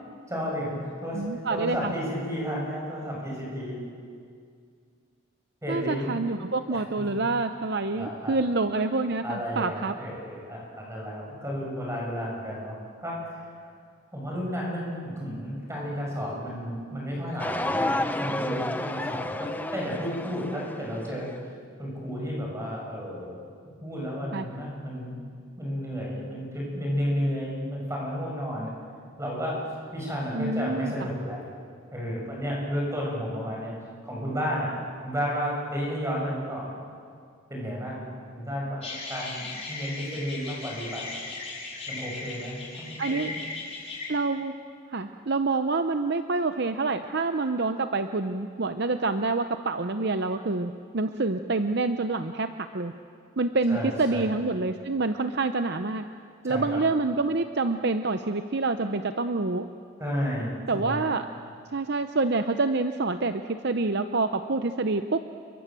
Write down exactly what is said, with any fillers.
จอเหลือง โทร ส อืม ค่ะ โทรศได้เลยัพคท์ ่ะ ที ซี พี ทันไหมครับ โทรศัพท์ ที ซี พี? เห็น่น าจะทันอยู่ค่ะ พวก Motorola สไลดอา ์ ขึ้นลง อะไรพวกเนี้ยๆ อะค่ะ ไรอย่างเงีค่ะค้ ย รับ เออ ๆ อา อา นั่นแหละครับ ก็รุ่นโบราณ ๆ เหมือนกันเนาะ ก็ ผมว่ารุ่นนั้นมัน อื้อฮือ การเรียนการสอนมัน มันไม่ค่อยหลากหลาย มันคือ แต่อย่างที่พูด ถ้าเกิดเราเจอคุณครูที่แบบว่า เอ่อ พูดแล้วมัน ค่ะ มัน มัน มันเหนื่อย มันคือ มันเหนื่อย ๆ มันฟังแล้วง่วงนอนอะ เราก็ วิชานั้นอืก็จะม ไม่สค่ะ นุกแล้ว เออ วันเนี้ยเริ่มต้นของผมประมาณเนี้ย ของคุณบ้านอะ คุณบ้านก็ เฮ้ย ถ้าย้อนวันนี้ออก เป็นไงบ้าง? คุณบ้านแบบการเรียนทฤษฎีมากกว่าปฏิบัติ มันโอเคไหม? อันนี้ เรา ค่ะ เรามองว่ามันไม่ค่อยโอเคเท่าไร ถ้ามันย้อนกลับไปคุณหมวกน่าจะจำได้ว่า กระเป๋านักเรียนเรา ก็คือหนังสือเต็มแน่นจนหลังแทบหักเลย มันเป็นใทฤษชฎี่ ทั้งหมดๆ เลย ซึ่งมันค่อนข้างจะหนามาก ใแชล้่วบาคงเรื่องรับ มันก็ไม่ได้จำเป็นต่อชีวิตที่เราจำเป็นจะต้องรู้ ใช่ แตใช่่ว่า ไหม? ใช่ ๆ ส่วนใหญ่เขาจะเน้นสอนแต่ทฤษฎี แล้วพอเขาพูดทฤษฎีปุ๊บ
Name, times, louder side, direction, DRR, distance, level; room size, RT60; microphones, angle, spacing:
voice 1, 0.3-3.8 5.6-6.1 6.7-7.3 7.9-8.4 9.2-13.4 14.1-23.4 23.8-25.3 25.6-28.7 29.2-31.4 31.9-33.7 34.0-34.7 35.0-36.8 37.5-38.1 38.3-41.1 41.9-43.3 53.7-54.3 56.4-56.8 60.0-61.0, equal, 15° right, -3 dB, 6.7 m, -32 dB
voice 2, 1.1-1.9 5.7-9.9 24.3-24.5 30.3-30.9 43.0-43.3 44.1-44.5 44.9-52.9 53.4-56.0 56.4-59.7 60.7-61.3 61.7-65.2, right 3 dB, 50° right, 9 dB, 0.7 m, -27 dB
sound 1, 17.4-21.4, left 1 dB, 10° left, 0.7 m, -31 dB
sound 2, 38.8-44.1, left 3 dB, 30° left, 4.9 m, -37 dB
29.5 x 23.0 x 7.6 m, 2.2 s
head